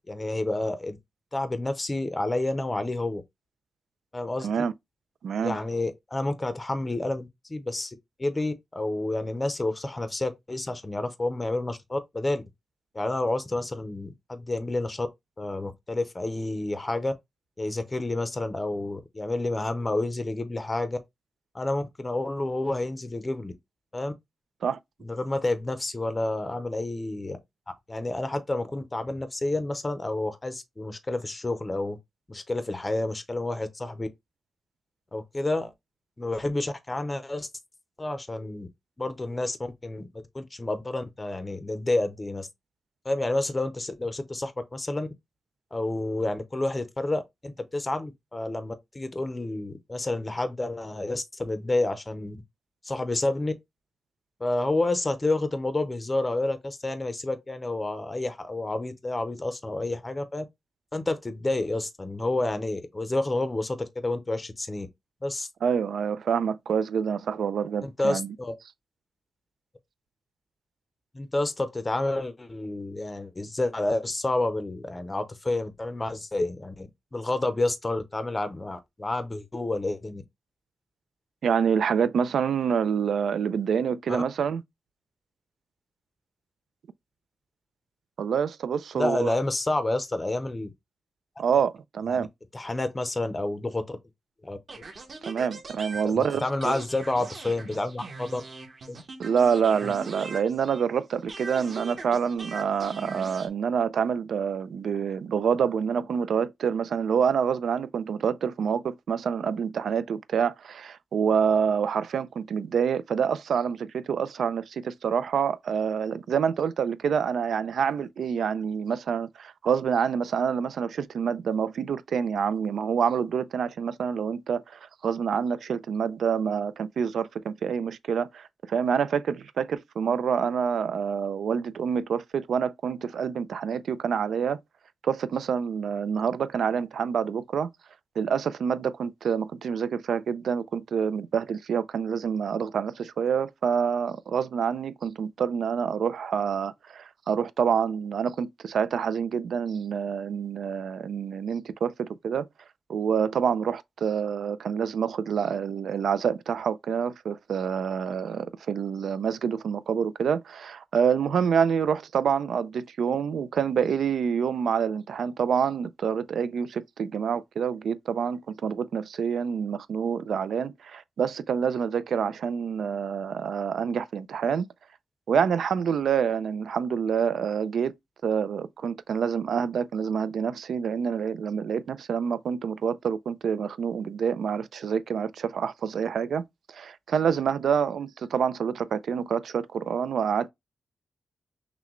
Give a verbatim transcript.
يعني هيبقى التعب النفسي عليا انا وعليه هو. فاهم قصدي؟ تمام تمام. يعني انا ممكن اتحمل الالم النفسي، بس غيري او يعني الناس يبقوا في صحه نفسيه كويسه عشان يعرفوا هم يعملوا نشاطات بدالي. يعني انا لو عوزت مثلا حد يعمل لي نشاط آه، مختلف اي حاجه، يا يذاكر لي مثلا او يعمل لي مهمه او ينزل يجيب لي حاجه، انا ممكن اقول له وهو هينزل يجيب لي. فاهم؟ صح. من غير ما اتعب نفسي ولا اعمل اي. يعني انا حتى لما كنت تعبان نفسيا مثلا او حاسس بمشكله في الشغل او مشكله في الحياه، مشكله مع واحد صاحبي او كده، ما بحبش احكي عنها يا اسطى، عشان برضو الناس ممكن ما تكونش مقدره انت يعني متضايق قد ايه مثلا. فاهم؟ يعني مثلا لو انت س... لو سبت صاحبك مثلا، او يعني كل واحد يتفرق، انت بتزعل. فلما تيجي تقول مثلا لحد انا يا اسطى متضايق عشان صاحبي سابني، فهو يا اسطى هتلاقيه واخد الموضوع بهزار، او يقول لك يا اسطى يعني ما يسيبك، يعني هو اي ح... هو عبيط، لا عبيط اصلا او اي حاجه. فاهم؟ فانت بتتضايق يا اسطى ان هو يعني هو ازاي واخد الموضوع ببساطه كده وانتوا عشر سنين بس. ايوه ايوه فاهمك كويس جدا يا صاحبي والله بجد انت يا يعني. اسطى انت يا اسطى بتتعامل يعني ازاي على الايام الصعبه بال... يعني عاطفيا بتتعامل معاها ازاي؟ يعني بالغضب يا اسطى، ولا بتتعامل ع- معاها بهدوء، ولا ايه الدنيا؟ يعني الحاجات مثلا ال- اللي بتضايقني وكده ها؟ مثلا. والله يا اسطى بص لا، هو. الايام الصعبه يا اسطى، الايام ال... اه تمام. يعني امتحانات مثلا او ضغوطات أو... تمام تمام والله يا بتتعامل اسطى. معاها ازاي بقى عاطفيا؟ بتتعامل معاها بغضب؟ لا لا لا لا لان انا جربت قبل كده ان انا فعلا آه، آه، ان انا اتعامل ب- ب- بغضب، وان انا اكون متوتر مثلا، اللي هو انا غصب عني كنت متوتر في مواقف مثلا قبل امتحاناتي وبتاع، و- وحرفيا كنت متضايق، فده اثر على مذاكرتي واثر على نفسيتي الصراحه. آه، زي ما انت قلت قبل كده، انا يعني هعمل ايه يعني مثلا غصب عني؟ مثلا انا مثلا لو شلت الماده، ما هو في دور تاني يا عمي، ما هو عملوا الدور التاني عشان مثلا لو انت غصب عنك شلت الماده، ما كان في ظرف، كان في اي مشكله. أنت فاهم؟ يعني انا فاكر فاكر في مره انا آه، والده امي توفت وانا كنت في قلب امتحاناتي وكان عليا، توفت مثلا آه، النهارده كان عليا امتحان بعد بكره. للأسف المادة كنت ما كنتش مذاكر فيها جدا وكنت متبهدل فيها، وكان لازم أضغط على نفسي شوية، فغصب عني كنت مضطر إن أنا أروح أروح طبعا. أنا كنت ساعتها حزين جدا إن إن إن إن أنتي توفت وكده. وطبعا رحت، كان لازم أخد الع- العزاء بتاعها وكده في في في المسجد وفي المقابر وكده. آه، المهم يعني رحت طبعا قضيت يوم، وكان باقي لي يوم على الامتحان، طبعا اضطريت اجي وسبت الجامعة وكده وجيت. طبعا كنت مضغوط نفسيا مخنوق زعلان، بس كان لازم اذاكر عشان آه، آه، انجح في الامتحان. ويعني الحمد لله، يعني الحمد لله آه، جيت. آه، كنت كان لازم اهدى، كان لازم اهدي نفسي، لان انا لقيت لما لقيت نفسي لما كنت متوتر وكنت مخنوق ومتضايق ما عرفتش اذاكر، ما عرفتش احفظ اي حاجة. كان لازم اهدى، قمت طبعا صليت ركعتين وقرأت شوية قرآن وقعدت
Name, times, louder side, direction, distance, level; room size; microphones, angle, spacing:
voice 1, 0.1-1.0 1.3-3.2 4.1-4.6 5.4-12.4 12.9-15.1 15.4-17.1 17.6-21.0 21.5-23.6 23.9-24.1 25.0-27.4 27.9-32.0 32.3-34.1 35.1-35.7 36.2-37.5 38.0-38.7 39.0-39.6 39.8-42.5 43.0-45.1 45.7-52.4 52.8-53.5 54.4-60.4 60.9-64.9 65.2-65.5 67.8-68.5 71.1-80.2 84.1-84.2 88.9-90.7 92.1-92.3 92.5-94.0 94.4-94.6 96.0-98.4 98.9-99.0 99.8-99.9, left 2 dB, 20° left, 0.6 m, -29 dB
voice 2, 4.4-4.7 5.2-5.6 24.6-24.8 65.6-68.3 81.4-84.6 88.2-89.3 91.4-92.3 95.2-96.7 99.2-134.6 135.0-137.7 138.2-152.5 152.9-174.7 175.3-177.9 178.2-186.4 186.7-190.5, right 7 dB, 75° right, 0.3 m, -27 dB
sound 1, 94.7-100.9 101.3-103.5, right 3 dB, 45° right, 1.1 m, -41 dB
5.9 x 2.2 x 3.0 m
wide cardioid pair, 145°, 0 cm